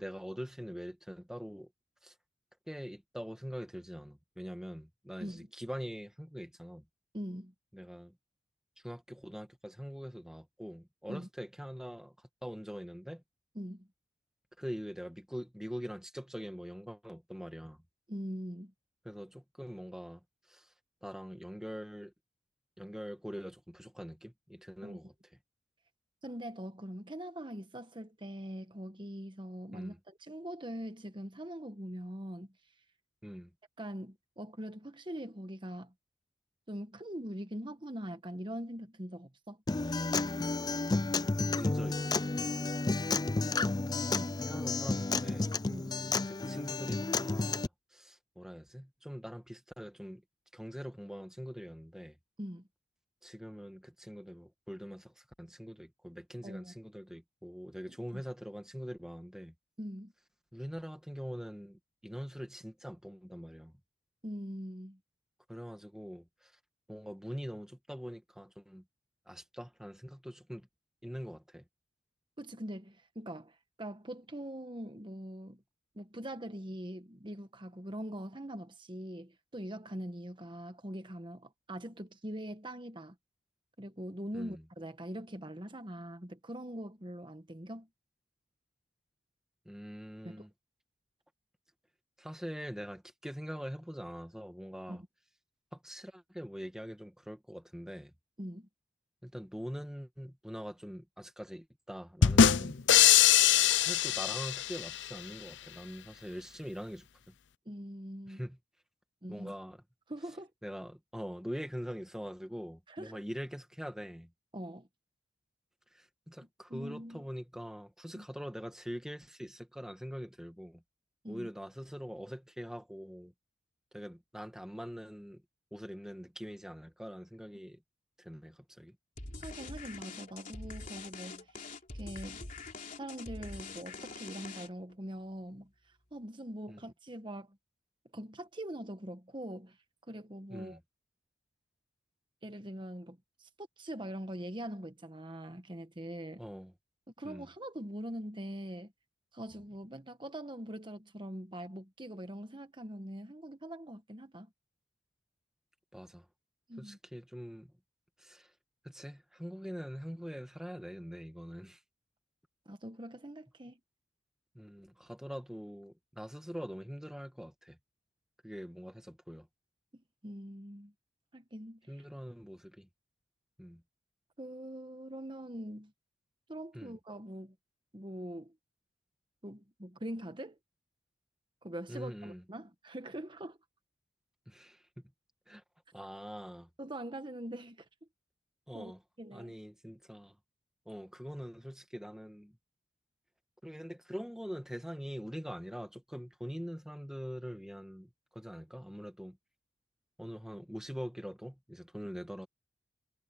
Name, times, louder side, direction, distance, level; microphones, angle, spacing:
voice 1, 0.0-1.7 2.0-2.1 2.7-6.8 7.7-8.1 8.8-13.2 14.6-17.8 19.0-20.7 21.0-22.1 22.8-25.1 29.7-30.0 33.2-33.5 41.5-42.2 43.4-43.8 44.5-45.5 46.2-50.2 50.5-52.2 53.2-59.5 60.5-63.7 65.5-66.5 66.9-68.8 69.3-70.7 71.0-71.6 84.3-84.6 89.7-90.5 92.2-95.0 95.7-98.1 99.2-102.8 103.8-107.3 108.3-108.6 109.3-109.8 110.6-114.3 115.9-120.8 121.3-123.3 123.9-125.4 125.7-127.8 128.2-129.0 136.7-136.8 140.5-140.8 146.4-146.7 147.2-147.5 155.9-156.3 156.8-157.7 158.2-158.5 158.8-161.8 164.5-167.8 168.4-169.5 171.9-172.9 173.6-173.8 176.7-177.0 181.9-182.4 184.5-184.8 185.5-185.6 185.9-186.7 188.7-189.0 189.3-190.4 190.9-192.6 193.6-199.4 200.2-202.5, equal, 5° right, 2.0 m, -44 dB
voice 2, 7.1-7.5 11.1-11.3 13.5-13.9 18.1-18.7 24.8-25.0 26.2-32.5 33.8-35.9 36.7-39.6 44.1-44.4 45.7-46.0 52.4-52.7 56.4-56.7 57.9-58.2 59.8-60.1 64.2-65.0 72.4-75.6 75.9-83.1 83.8-87.9 90.2-90.4 94.9-95.1 98.4-98.7 107.6-108.4 109.2-109.5 110.1-110.5 112.9-113.2 114.5-114.9 116.7-117.2 118.1-118.2 121.2-121.5 129.4-131.4 131.9-132.4 133.0-135.7 136.1-137.6 138.1-139.8 140.1-140.8 142.4-143.5 143.8-146.4 147.2-148.9 149.3-154.5 156.7-157.0 162.6-163.8 169.9-170.9 171.3-171.8 174.4-175.9 176.5-177.5 177.9-178.5 179.4-180.6 181.6-183.6 186.8-187.9 188.7-188.9 189.2-189.6, equal, 25° right, 1.5 m, -43 dB
Acoustic guitar, 39.7-47.7, left 3 dB, 20° left, 0.4 m, -32 dB
sound 1, 102.2-105.0, left 9 dB, 70° left, 0.6 m, -23 dB
sound 2, 129.2-134.9, left 3 dB, 45° left, 3.3 m, -44 dB
head